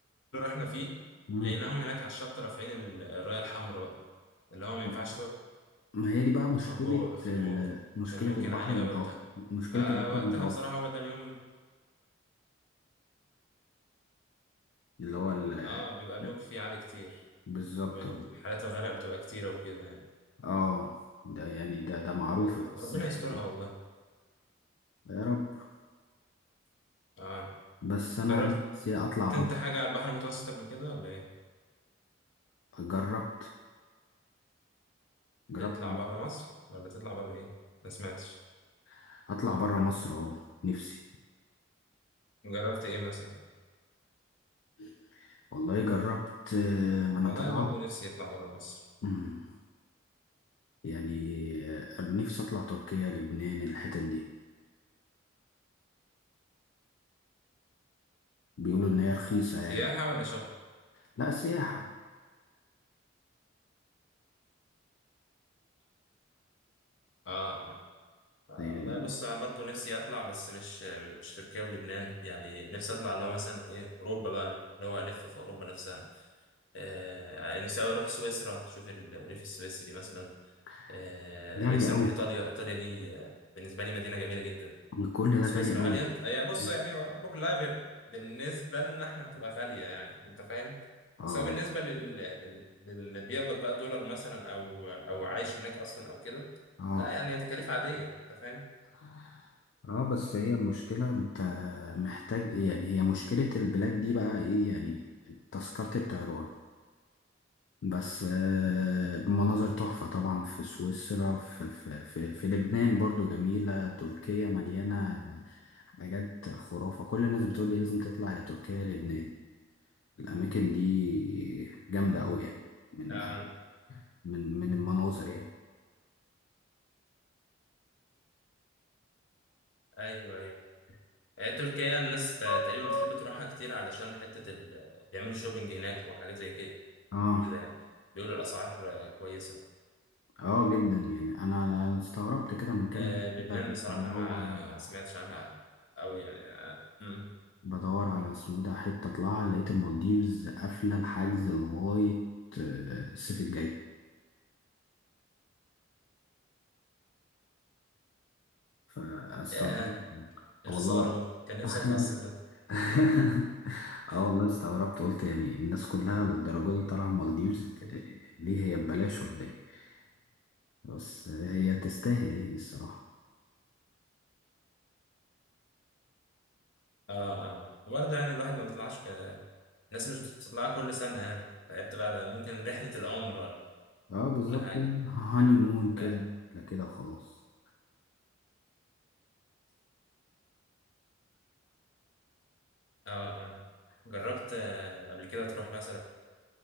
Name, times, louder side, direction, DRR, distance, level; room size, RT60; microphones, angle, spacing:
voice 1, 0.3-1.0 1.4-4.0 4.5-5.3 6.5-7.6 8.0-9.2 9.7-11.4 15.6-17.2 17.9-20.0 22.4-23.7 27.2-27.5 28.2-28.6 29.3-31.3 35.6-37.5 37.8-38.4 42.4-43.4 47.2-48.8 59.7-60.5 67.3-67.8 68.5-76.3 76.7-80.3 80.9-84.7 85.5-87.8 88.1-90.8 91.2-96.5 96.9-98.1 98.4-98.6 123.1-123.5 130.0-130.5 131.4-136.7 137.4-137.7 138.1-139.6 142.9-145.6 146.0-147.3 159.5-160.0 160.6-162.3 162.7-163.0 164.1-164.2 177.1-179.4 179.9-183.5 184.5-184.9 186.0-186.2 193.1-193.6 194.0-196.0, equal, 85° left, -1 dB, 0.8 m, -37 dB
voice 2, 1.3-1.6 4.8-5.0 5.9-10.6 15.0-15.8 16.2-16.3 17.5-18.2 20.4-21.0 21.2-23.1 25.1-25.6 27.8-29.5 32.7-33.5 35.5-36.0 38.9-41.0 44.8-47.7 49.0-49.5 50.8-54.3 58.6-59.9 61.2-61.9 68.6-69.1 80.7-81.0 81.5-82.2 84.9-86.0 86.6-86.7 91.2-91.6 96.8-97.1 99.0-99.5 99.8-106.5 107.8-119.3 120.2-122.6 122.9-123.4 123.9-125.5 132.5-133.1 137.1-137.5 140.4-143.2 143.5-144.9 147.6-152.3 152.5-153.8 159.0-160.2 160.7-161.1 161.6-162.2 162.7-168.1 168.4-170.0 170.8-173.0 184.1-186.2 186.5-187.3, left 4 dB, 70° left, 1 dB, 0.3 m, -32 dB
6.3 x 2.2 x 3.5 m, 1.4 s
head